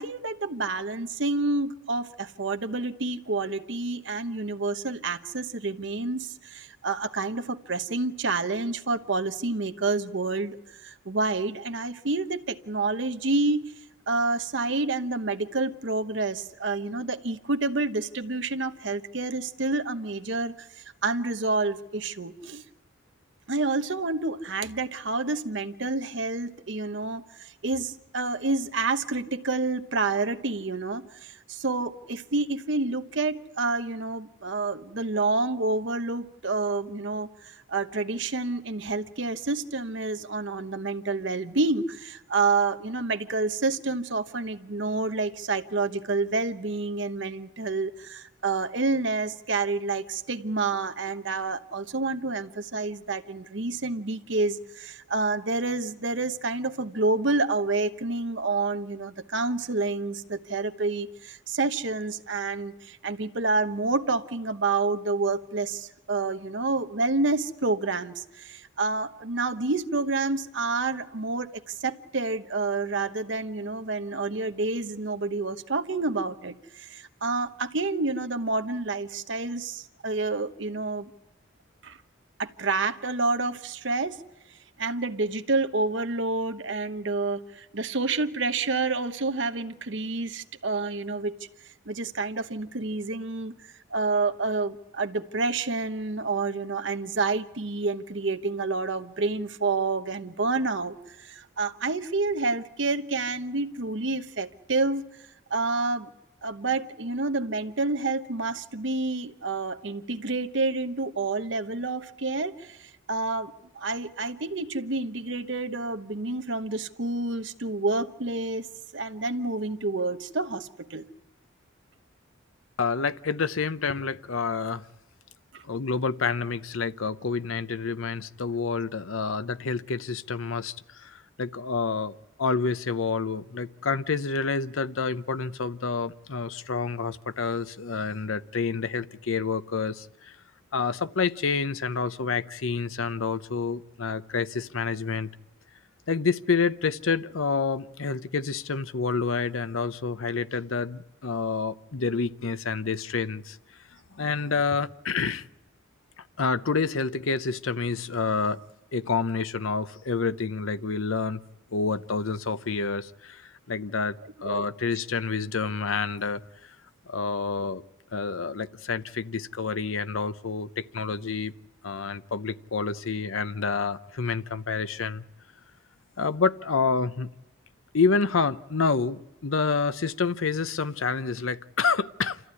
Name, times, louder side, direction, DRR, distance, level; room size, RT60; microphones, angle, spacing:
voice 1, 0.0-10.6 10.8-13.7 14.1-22.6 23.5-81.1 81.8-82.0 82.4-84.2 84.8-91.3 91.9-93.5 93.9-105.0 105.5-106.1 106.4-118.7 118.9-121.0 125.5-125.6 164.2-164.6, right 3 dB, 65° right, 9 dB, 1.1 m, -28 dB
voice 2, 122.8-124.8 125.6-140.3 140.7-145.3 146.1-153.6 154.1-155.4 156.4-158.6 158.9-161.4 161.7-166.4 167.1-167.8 168.1-171.5 171.8-175.2 176.2-177.3 177.9-182.4, left 5 dB, 90° left, 14 dB, 0.8 m, -28 dB
28.0 x 14.0 x 9.7 m, 1.0 s
head